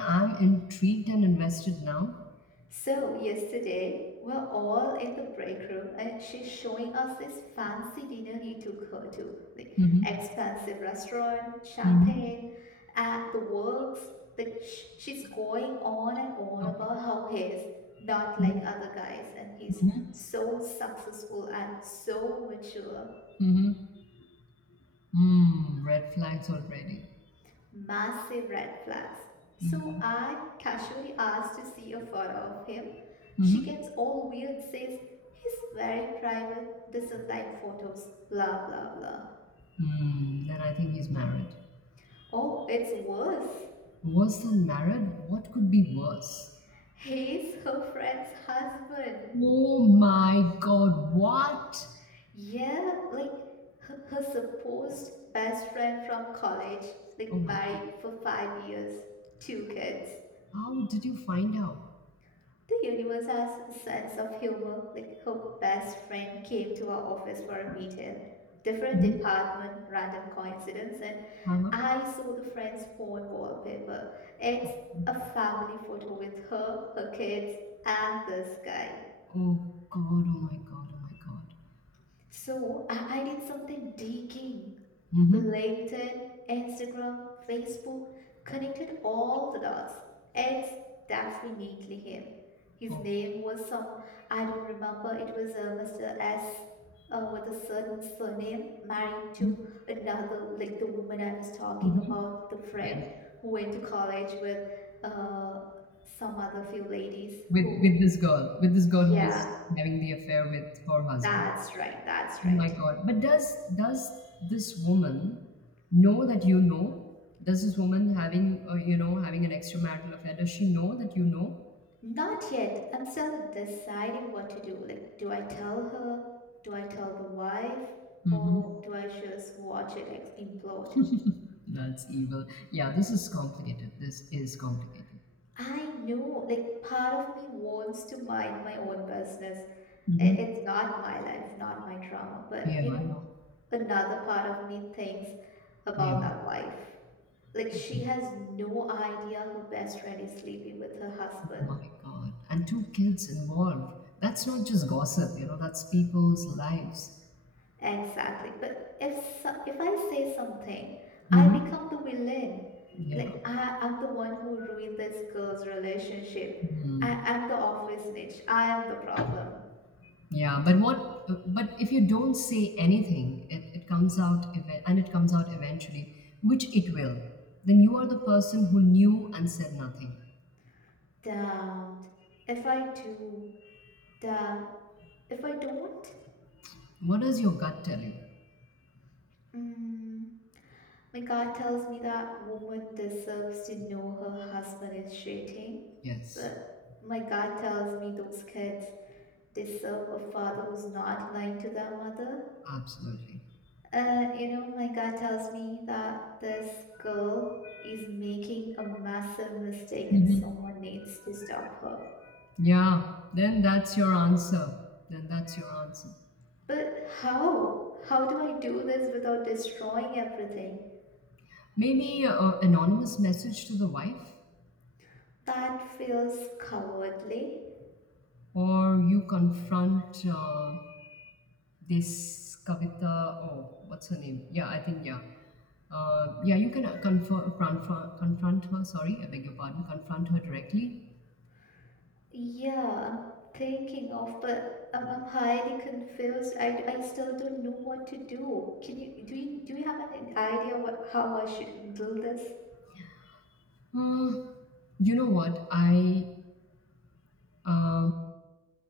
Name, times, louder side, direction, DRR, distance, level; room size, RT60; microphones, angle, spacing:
voice 1, 0.0-2.1 9.8-10.1 11.8-12.2 16.6-16.7 18.4-18.6 19.8-20.1 23.4-23.8 25.1-27.1 29.6-30.0 33.4-33.6 39.8-41.5 44.0-46.5 49.3-51.9 57.3-57.6 60.5-61.8 67.7-67.8 68.9-69.2 71.5-71.7 75.0-75.1 79.3-79.6 79.9-81.4 85.1-85.5 92.9-93.0 99.4-99.6 101.8-102.2 102.8-103.0 107.5-109.4 109.7-111.4 112.4-114.1 114.4-115.4 115.9-117.0 117.4-121.5 128.2-128.6 130.9-131.4 131.7-135.0 137.6-137.7 140.1-140.4 142.6-143.2 146.0-146.3 147.9-148.0 151.6-153.9 154.2-157.1 161.3-161.6 162.9-163.3 164.6-164.8 166.7-167.1 169.2-169.4 170.0-177.2 177.6-180.2 183.6-184.1 185.0-185.2 186.6-188.2 196.0-196.5 202.7-203.4 206.5-206.6 207.0-207.2 207.6-208.1 210.1-210.4 211.2-211.7 212.6-214.7 215.1-216.1 221.5-224.2 228.5-231.3 231.9-235.2 235.9-240.9 252.9-253.4 253.9-254.4 255.0-256.3 257.6-258.1, left 2 dB, 90° left, 7 dB, 1.5 m, -27 dB
voice 2, 2.7-4.0 4.2-9.3 10.0-14.0 14.4-17.6 18.0-19.7 20.3-23.1 27.7-29.1 29.7-32.9 33.4-34.9 35.4-38.0 38.3-39.2 42.3-43.6 46.7-49.3 52.1-53.3 53.8-55.1 55.3-56.9 57.2-58.9 59.4-60.0 62.7-68.2 68.6-74.6 75.1-77.4 77.8-79.0 82.3-84.7 85.3-86.2 86.5-88.0 88.5-89.8 90.3-90.6 91.1-92.3 92.8-96.6 97.1-99.6 99.9-102.3 102.6-103.0 103.4-105.6 106.2-107.3 107.6-107.8 108.9-109.4 111.2-112.6 122.0-126.2 126.6-127.9 128.3-130.9 135.6-139.5 140.2-143.1 143.7-145.3 145.9-146.9 147.5-151.7 157.8-158.7 159.0-162.6 163.1-166.5 167.0-169.6 181.2-182.0 182.5-183.5 184.2-184.7 185.3-186.1 189.5-190.3 190.7-195.8 196.4-196.5 197.0-198.8 199.5-202.4 203.9-207.5 207.8-212.0 216.7-220.8 225.0-225.1 225.5-227.5 242.3-243.2 243.5-244.6 244.9-252.5, left 2 dB, 40° left, 1 dB, 5.6 m, -34 dB
30.0 x 22.5 x 7.3 m, 1.2 s
head